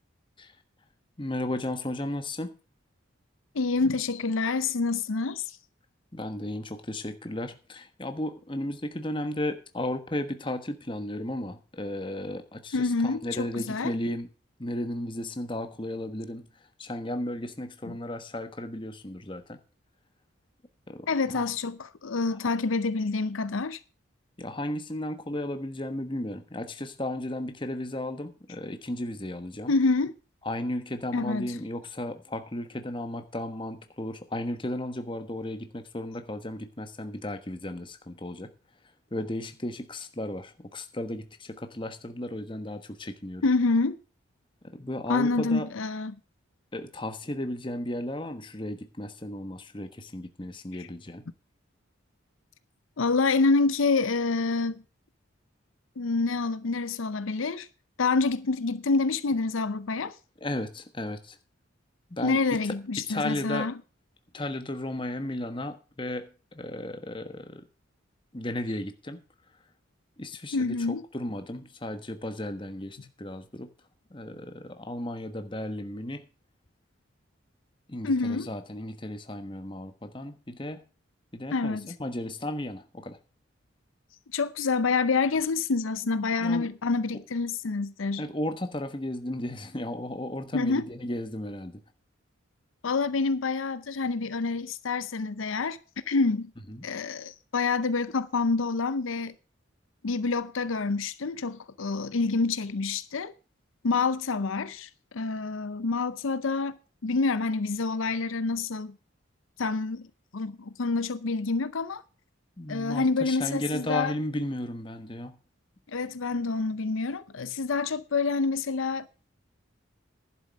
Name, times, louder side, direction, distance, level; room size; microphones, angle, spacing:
voice 1, 1.2-2.6 6.1-14.3 14.6-19.6 20.9-21.5 24.4-29.7 30.4-38.5 39.1-43.4 44.6-45.7 46.7-51.2 60.4-61.4 62.1-62.7 63.1-63.7 64.3-67.7 68.3-69.2 70.2-73.7 74.1-76.3 77.9-80.8 81.3-83.2 86.4-86.7 88.2-91.8 96.7-96.9 112.6-115.4, left 1 dB, 25° left, 1.2 m, -34 dB
voice 2, 3.5-5.6 12.7-13.2 13.7-13.9 21.1-23.8 29.7-30.1 31.1-31.5 43.4-44.0 45.1-46.2 53.0-54.8 56.0-57.7 58.0-60.1 62.2-63.7 70.5-71.0 78.0-78.5 81.5-81.9 84.3-88.2 90.5-90.8 92.8-95.8 96.1-96.5 96.8-99.3 100.0-103.3 103.8-106.8 107.0-109.0 109.6-110.1 110.3-112.0 112.7-114.1 115.9-119.3, left 4 dB, 80° left, 0.6 m, -27 dB
11.0 x 7.5 x 6.3 m
head